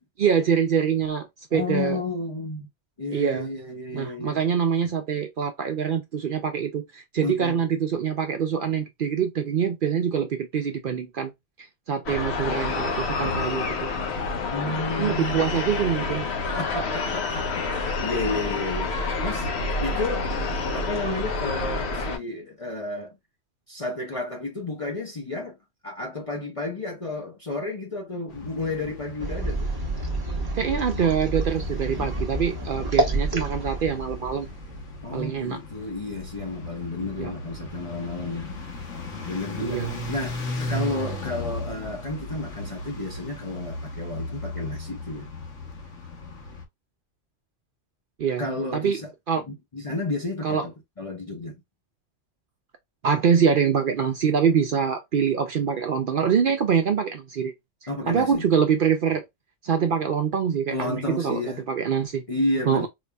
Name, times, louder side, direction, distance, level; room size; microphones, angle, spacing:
voice 1, 0.2-2.0 3.1-3.5 3.9-11.3 11.9-13.9 14.6-16.3 30.5-34.5 35.1-35.6 37.2-37.3 39.6-40.0 48.2-48.4 48.7-49.0 49.3-49.4 50.4-50.7 53.0-57.5 57.8-59.2 59.6-61.4 61.7-62.2 62.7-62.9, right 7 dB, 60° right, 0.6 m, -24 dB
voice 2, 1.5-2.7 3.0-4.4 7.2-7.6 14.5-15.4 16.5-19.5 19.8-20.3 20.7-23.2 23.7-25.6 25.8-29.7 35.0-38.5 39.2-45.3 48.4-49.1 49.5-51.6 57.9-58.5 60.7-61.6 62.3-62.9, left 2 dB, 35° left, 0.7 m, -31 dB
sound 1, 12.1-22.2, left 3 dB, 65° left, 1.0 m, -28 dB
sound 2, 28.3-46.6, left 2 dB, 85° left, 1.4 m, -37 dB
sound 3, 29.2-35.0, right 2 dB, 20° right, 0.9 m, -28 dB
4.7 x 2.5 x 2.2 m
omnidirectional pair, 1.3 m